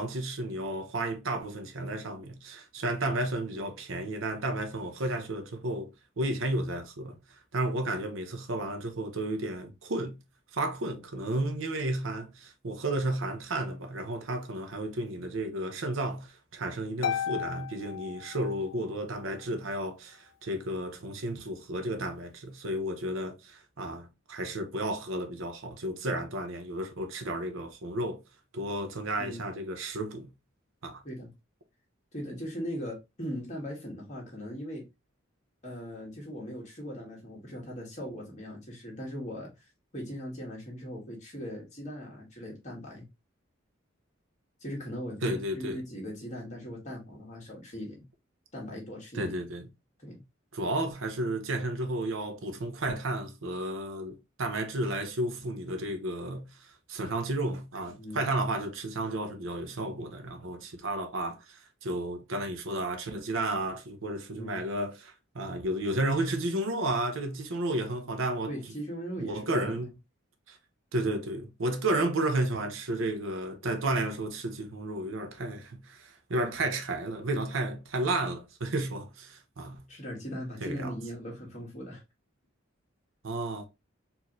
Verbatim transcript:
长期吃你要花一大部分钱在上面。虽然蛋白粉比较便宜，但蛋白粉我喝下去了之后，我以前有在喝，但是我感觉每次喝完了之后都有点困，发困，可能因为含我喝的是含碳的吧，然后它可能还会对你的这个肾脏产生一定的负担，毕竟你摄入过多的蛋白质，它要这个重新组合这个蛋白质，所以我觉得啊，还是不要喝了比较好，就自然锻炼，有的时候吃点儿这个红肉，多增加一下嗯，这个食补啊。对的，对的，就是那个蛋白粉的话，可能因为呃，就是我没有吃过蛋白粉，我不知道它的效果怎么样。就是，但是我会经常健完身之后，我会吃个鸡蛋啊之类的蛋白。就是可能我会对对对吃几个鸡蛋，但是我蛋黄的话少吃一点，蛋白多吃一点。对对对，对，主要还是健身之后要补充快碳和蛋白质来修复你的这个损伤肌肉啊。快碳嗯的话就吃香蕉是比较有效果的，然后其他的话就刚才你说的啊，吃个鸡蛋啊，出去或者出去买嗯，个啊，有有些人会吃鸡胸肉啊，这个鸡胸肉也很好，但我对，鸡胸肉也我是个人。个蛋白。对对对，我个人不是很喜欢吃这个，在锻炼的时候吃鸡胸肉，有点儿太，有点儿太柴了，味道太太烂了，所以说啊，吃点鸡蛋，把这鸡蛋的个样子。营养都很丰富的。哦，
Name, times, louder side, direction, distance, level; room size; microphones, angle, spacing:
voice 1, 0.0-7.2 7.5-10.2 10.5-28.2 28.5-30.3 30.8-31.0 45.2-45.8 49.1-49.7 50.5-68.5 69.2-69.9 70.5-70.6 70.9-79.8 80.6-81.0 83.2-83.6, right 1 dB, 75° right, 0.8 m, -32 dB
Harp, 17.0-18.9, left 8 dB, 75° left, 0.4 m, -34 dB
voice 2, 32.1-34.8 35.6-39.5 39.9-43.1 44.6-48.0 48.5-49.3 50.0-50.2 58.0-58.3 64.3-64.6 68.5-69.8 79.9-82.0, equal, 35° left, 1.6 m, -39 dB
4.3 x 2.7 x 3.0 m
head